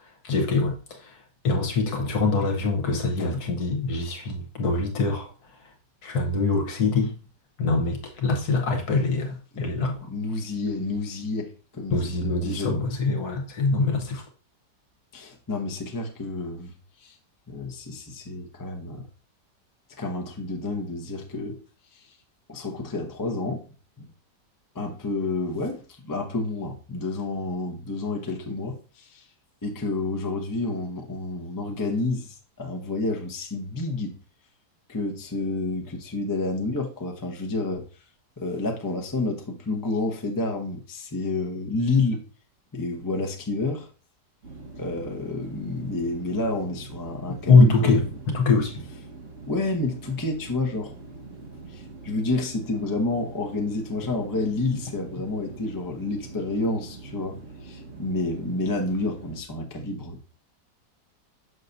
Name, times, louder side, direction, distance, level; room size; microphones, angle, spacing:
voice 1, 0.2-5.3 5.6-5.7 6.0-7.2 7.6-10.1 11.9-14.2 47.3-48.8, left 3 dB, 65° left, 1.6 m, -23 dB
voice 2, 10.1-12.8 15.1-17.2 17.5-19.1 19.9-21.6 21.9-22.2 22.5-23.6 24.0-24.1 24.7-29.3 29.6-34.2 34.9-37.8 38.4-42.2 42.7-43.9 44.8-48.0 49.5-50.9 51.7-60.2, left 2 dB, 20° left, 0.6 m, -29 dB
sound 1, 44.4-59.4, right 3 dB, 45° right, 1.7 m, -43 dB
6.5 x 6.5 x 2.7 m
omnidirectional pair, 1.8 m